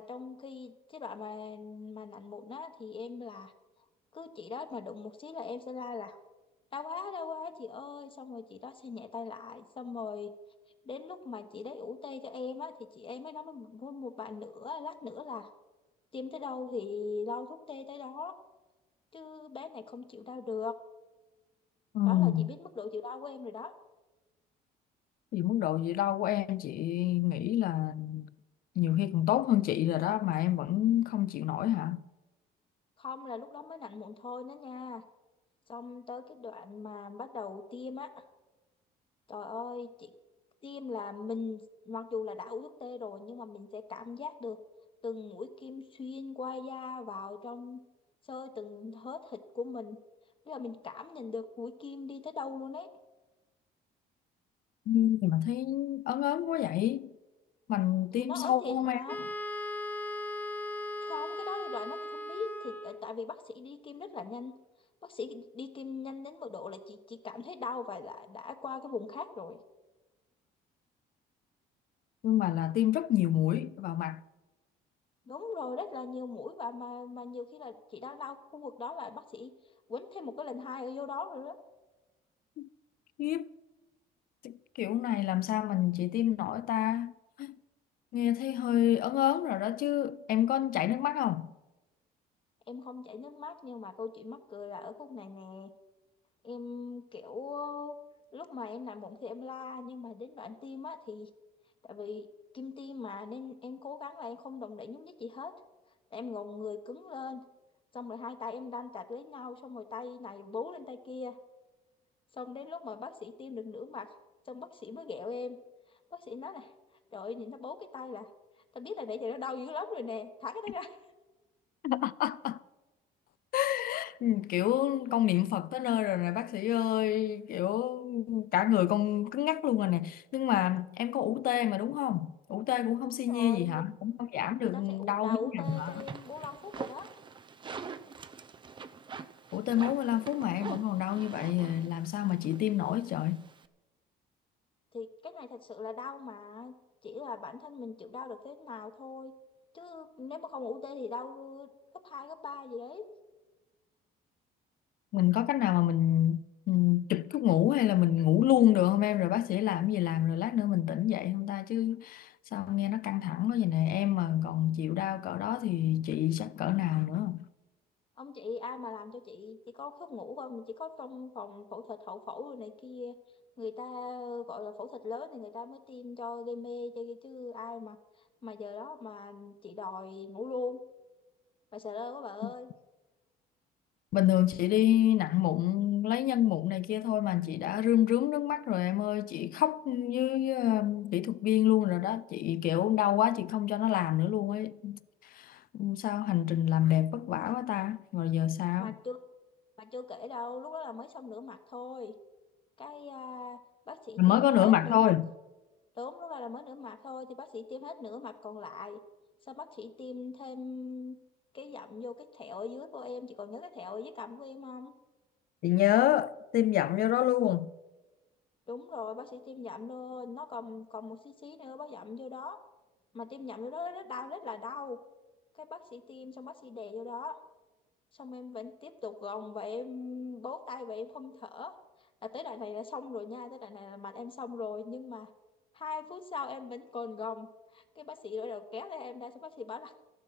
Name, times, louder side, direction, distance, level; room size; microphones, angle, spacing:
voice 1, 0.0-3.5 4.1-6.2 6.7-10.3 10.8-15.5 16.1-18.3 19.1-20.7 22.0-23.7 33.0-35.0 35.7-38.3 39.3-40.1 40.6-44.6 45.0-47.8 48.3-50.0 50.5-52.9 58.2-59.2 61.1-64.5 65.0-69.6 75.3-79.5 79.9-81.6 92.7-95.7 96.4-97.9 98.3-101.3 101.9-102.3 102.5-105.5 106.1-107.4 107.9-111.4 112.3-114.1 114.4-115.6 116.1-116.7 117.1-118.3 118.7-121.0 133.0-133.8 134.6-137.1 144.9-146.7 147.0-149.3 149.7-151.7 152.0-153.1 168.2-173.1 173.6-178.0 178.4-180.8 181.7-182.7 198.8-199.2 199.8-202.1 202.8-203.6 203.9-205.1 205.9-209.0 209.5-211.2 211.5-214.9 218.7-222.6 223.1-225.0 225.5-227.4 228.1-231.7 232.0-235.3 235.7-239.9, left 5 dB, 30° left, 1.3 m, -41 dB
voice 2, 21.9-22.5 25.3-28.3 28.8-32.0 54.9-57.1 57.7-59.0 72.2-74.2 82.6-82.7 83.2-83.5 84.4-87.1 87.4-87.6 88.1-91.5 121.8-122.6 123.5-135.9 139.5-143.4 155.1-167.4 184.1-195.0 195.3-198.9 204.2-205.3 215.6-217.7, left 13 dB, 60° left, 0.5 m, -28 dB
Wind instrument woodwind instrument, 59.1-63.1, left 1 dB, 10° left, 0.6 m, -38 dB
sound 1, 135.6-143.6, right 5 dB, 30° right, 0.7 m, -44 dB
13.5 x 11.5 x 5.9 m
cardioid pair, 110°, 17 cm